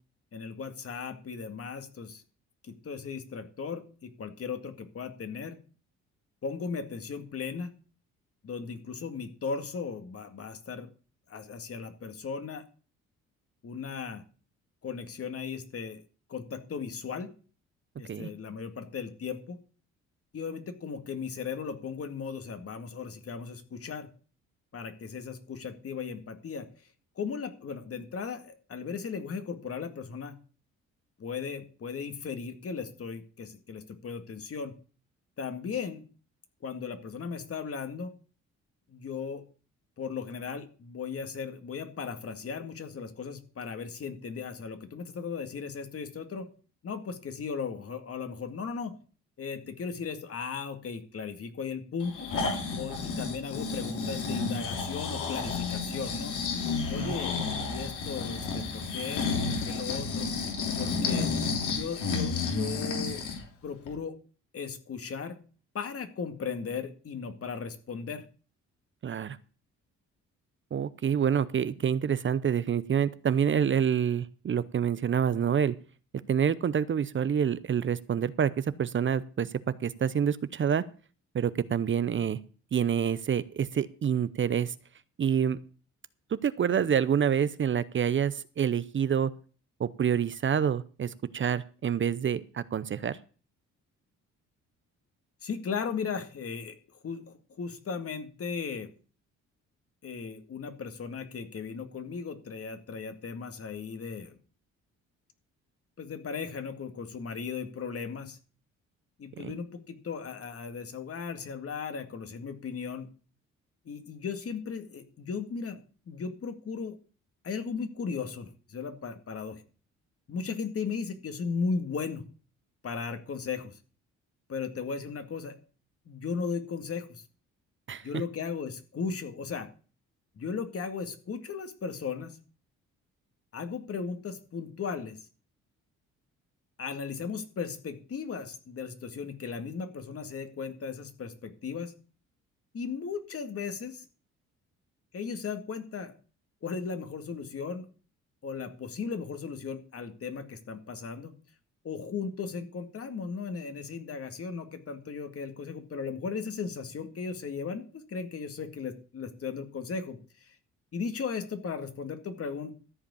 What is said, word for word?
en el WhatsApp y demás, entonces quito ese distractor y cualquier otro que pueda tener. Pongo mi atención plena, donde incluso mi torso va, va a estar hacia la persona, una conexión ahí, este, contacto visual, este, Ok. la mayor parte del tiempo. Y obviamente como que mi cerebro lo pongo en modo, o sea, vamos, ahora sí que vamos a escuchar, para que sea esa escucha activa y empatía. ¿Cómo la, bueno, de entrada, al ver ese lenguaje corporal, la persona puede, puede inferir que le estoy, que, se- que le estoy poniendo atención? También, cuando la persona me está hablando, yo por lo general voy a hacer, voy a parafrasear muchas de las cosas para ver si entiende, ah, o sea, lo que tú me estás tratando de decir es esto y esto otro. No, pues que sí, o, lo- o a lo mejor, no, no, no, eh, te quiero decir esto. Ah, ok, clarifico ahí el punto. O, y también hago preguntas de indagación o clarificación, ¿no? Oye, y esto, este, ¿por qué esto? ¿Por qué lo otro? Porque yo, yo, yo procuro escuchar para comprender y no para responder. Claro. Okey, bueno, qué qué interesante. Definitivamente también el el lo que mencionabas, ¿no? El el tener el contacto visual y el el responder para que esa persona, pues, sepa que está siendo escuchada, pero que también, eh, tiene ese ese interés. Y, mm, ¿tú te acuerdas de alguna vez en la que hayas elegido o priorizado escuchar en vez de aconsejar? Sí, claro, mira, eh, ju- justamente eh, una persona que, que vino conmigo traía, traía temas ahí de, pues de pareja, ¿no? Con, con su marido y problemas. Y pues Okey, vino un poquito a, a- a desahogarse, a hablar, a conocer mi opinión. Y, y yo siempre, eh, yo, mira, yo procuro, hay algo muy curioso, eso es la pa- paradoja. Mucha gente me dice que yo soy muy bueno para dar consejos, pero te voy a decir una cosa, yo no doy consejos. Yo lo que hago, escucho, o sea, yo lo que hago, escucho a las personas, hago preguntas puntuales, analizamos perspectivas de la situación y que la misma persona se dé cuenta de esas perspectivas y muchas veces ellos se dan cuenta cuál es la mejor solución o la posible mejor solución al tema que están pasando, o juntos encontramos, ¿no? En, en esa indagación, no que tanto yo que dé el consejo, pero a lo mejor esa sensación que ellos se llevan, pues creen que yo soy el que les, les estoy dando el consejo. Y dicho esto, para responder tu pregunta,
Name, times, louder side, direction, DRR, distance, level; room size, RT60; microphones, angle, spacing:
voice 1, 0.3-2.2 2.6-5.6 6.4-7.7 8.4-10.9 11.3-12.6 13.6-14.2 14.8-16.0 16.3-17.3 18.0-19.6 20.3-24.1 24.7-26.7 27.2-30.3 31.2-34.7 35.4-36.0 36.6-38.1 38.9-39.4 40.0-46.5 46.8-48.9 49.4-52.3 52.8-56.4 56.9-57.3 57.7-60.3 60.8-61.3 61.6-63.2 63.6-64.2 64.5-65.4 65.7-68.3 95.4-96.8 97.0-98.9 100.0-104.4 106.0-108.4 109.2-113.1 113.9-115.8 116.1-117.0 117.4-119.6 120.3-122.2 122.8-123.8 124.5-125.6 126.1-127.2 128.0-129.7 130.4-132.4 133.5-135.2 136.8-141.9 142.7-144.1 145.1-146.1 146.6-147.9 148.4-151.3 151.8-160.6 160.9-162.7, left 5 dB, 50° left, 8 dB, 2.0 m, -36 dB
Breathing, 52.0-63.4 63.9-64.0, left 4 dB, 80° left, 3.3 m, -31 dB
voice 2, 69.0-69.4 70.7-75.7 76.3-79.5 79.8-80.8 81.3-82.4 82.7-84.7 85.2-85.6 86.4-89.3 89.8-93.2 109.4-109.5 127.9-128.0, right 8 dB, 40° right, 16 dB, 0.7 m, -27 dB
13.5 x 5.1 x 8.4 m, 0.38 s
cardioid pair, 90°, 30 cm